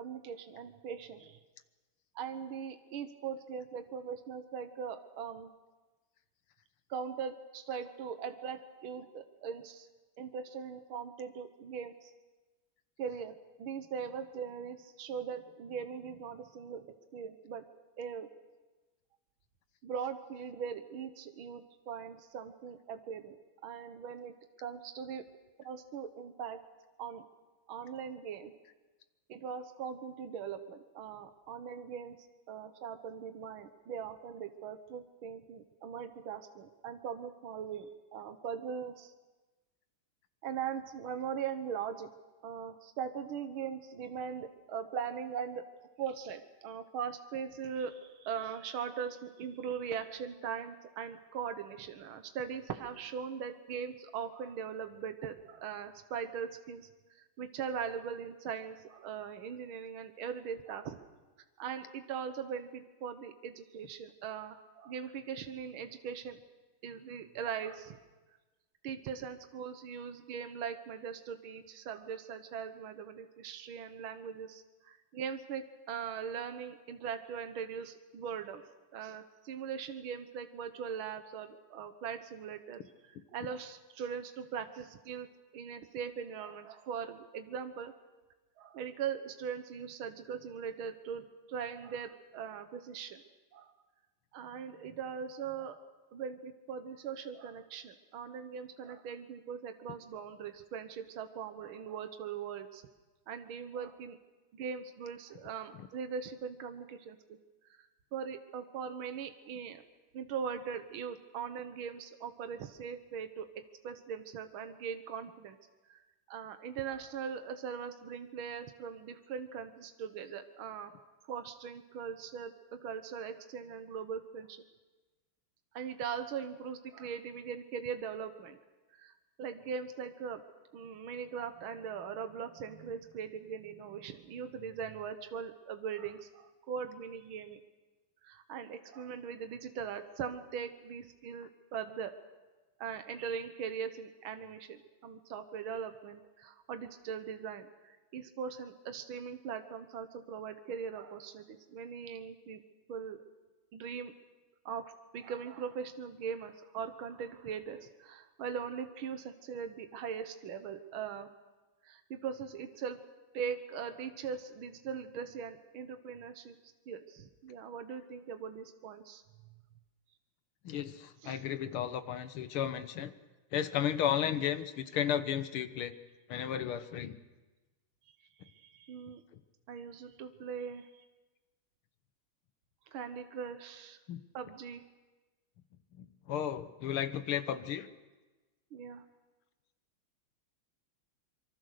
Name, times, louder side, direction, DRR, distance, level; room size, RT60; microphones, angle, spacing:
voice 1, 0.0-1.4 2.2-5.5 6.9-9.9 10.2-12.1 13.0-16.9 17.1-17.6 18.0-18.3 19.8-25.3 25.6-26.6 27.0-27.3 27.7-28.5 29.3-39.1 40.4-42.1 42.4-45.7 46.0-56.9 57.2-61.0 61.6-66.4 66.8-68.0 68.8-78.6 78.9-85.3 85.5-87.9 88.6-93.2 93.5-93.7 94.3-95.8 96.1-102.8 103.3-104.2 104.5-107.2 107.7-109.8 110.1-113.5 113.8-115.6 115.9-121.0 121.3-124.6 125.7-128.6 128.9-129.1 129.4-130.4 130.7-137.6 138.2-142.1 142.8-152.6 152.9-153.2 153.7-154.1 154.7-161.3 161.8-163.0 163.3-166.6 166.9-169.2 171.2-171.4 178.5-179.2 179.7-181.0 182.9-184.0 184.3-184.8 188.7-189.0, right 7 dB, 70° right, 8 dB, 1.9 m, -40 dB
voice 2, 170.6-173.1 173.5-175.9 176.3-177.2 184.1-184.2 186.0-187.9, left 9 dB, 80° left, 11 dB, 2.0 m, -34 dB
25.5 x 23.5 x 6.6 m, 1.2 s
omnidirectional pair, 2.3 m